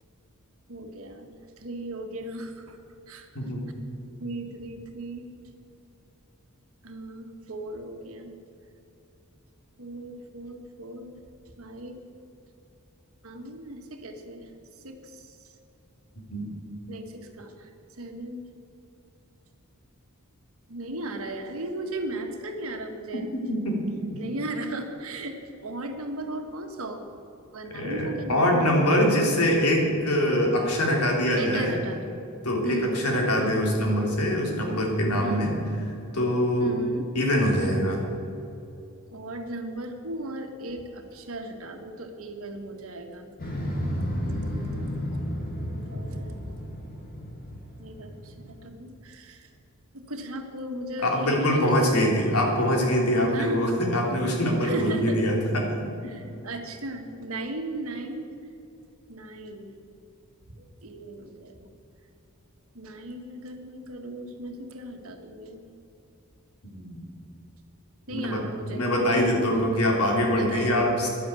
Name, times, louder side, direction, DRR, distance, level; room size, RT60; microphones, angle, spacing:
voice 1, 0.7-2.8 3.1-3.3 4.2-5.3 6.8-8.3 9.8-11.2 11.6-12.0 13.2-14.5 14.8-15.4 16.9-17.7 18.0-18.5 20.7-23.3 24.2-27.0 27.5-28.8 31.3-32.2 32.6-33.0 35.2-35.6 36.6-37.1 39.1-43.3 44.3-45.2 45.6-46.4 47.8-49.5 49.9-52.1 53.3-53.7 54.6-55.2 56.1-58.3 59.1-59.7 60.8-61.7 62.8-65.7 68.1-68.8 70.3-70.9, right 1 dB, 70° right, 5 dB, 1.6 m, -36 dB
voice 2, 3.4-3.8 16.3-16.5 23.5-23.8 27.7-31.7 32.4-35.5 36.1-36.7 37.2-38.0 51.0-55.4 55.8-55.9 66.6-67.0 68.1-71.1, equal, 90° left, 0 dB, 3.3 m, -24 dB
Motorcycle, 43.4-48.6, equal, 40° left, 2.6 m, -32 dB
11.5 x 11.0 x 8.3 m, 2.7 s
head